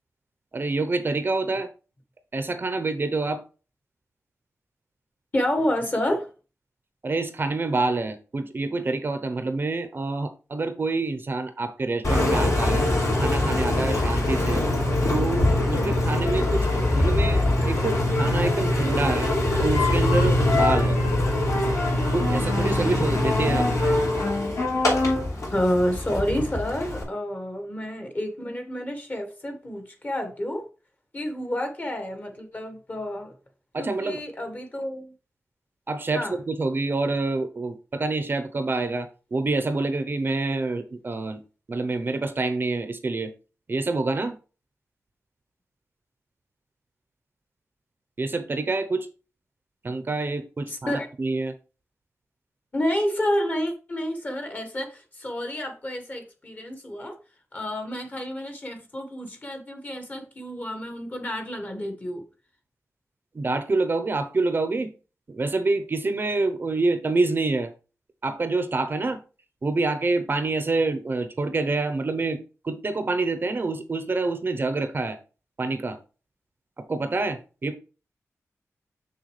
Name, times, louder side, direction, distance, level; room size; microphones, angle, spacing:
voice 1, 0.5-1.7 2.3-3.4 7.0-12.8 13.2-14.6 15.1-19.3 19.6-21.0 22.1-23.7 33.7-34.2 35.9-41.4 41.7-43.3 43.7-44.4 48.2-49.1 49.8-51.5 63.3-64.9 65.3-67.7 68.2-69.2 69.6-72.4 72.6-75.2 75.6-76.0 76.8-77.8, right 3 dB, 40° right, 0.7 m, -27 dB
voice 2, 5.3-6.3 25.4-30.6 31.1-33.3 33.8-35.1 36.1-36.4 50.7-51.1 52.7-57.1 57.5-62.2, equal, 30° left, 1.5 m, -29 dB
Engine, 12.0-27.0, left 1 dB, 70° left, 3.8 m, -23 dB
6.4 x 6.4 x 3.2 m
wide cardioid pair, 140°, 6 cm